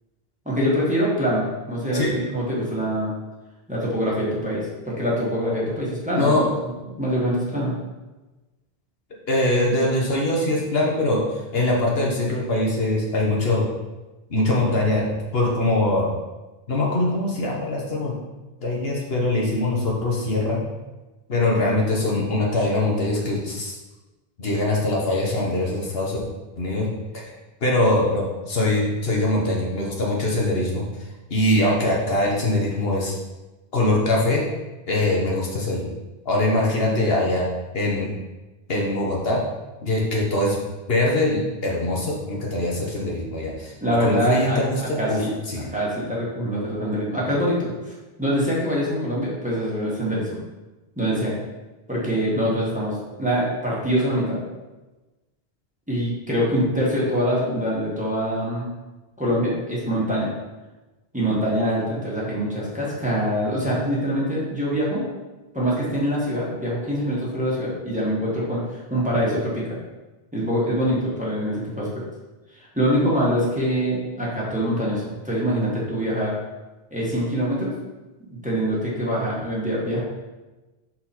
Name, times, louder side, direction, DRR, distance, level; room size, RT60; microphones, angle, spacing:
voice 1, 0.5-2.0 2.3-3.1 3.7-6.7 7.0-7.7 21.5-21.8 43.8-45.3 45.7-50.4 51.0-51.3 51.9-54.4 55.9-58.6 59.2-60.3 61.1-65.0 65.5-69.8 70.3-71.9 72.5-76.4 76.9-77.7 78.4-80.0, equal, 5° right, -7 dB, 1.7 m, -24 dB
voice 2, 9.3-11.2 11.5-13.6 14.3-16.1 16.7-18.1 18.6-20.6 21.3-23.7 24.4-26.2 26.6-26.9 27.1-27.2 27.6-30.8 31.3-33.1 33.7-34.4 34.9-35.8 36.2-37.4 37.7-38.1 38.7-39.4 39.8-40.6 40.9-43.7 44.0-45.2 45.5-45.6, left 1 dB, 70° left, -3 dB, 1.4 m, -22 dB
6.2 x 4.3 x 4.3 m, 1.1 s
omnidirectional pair, 1.1 m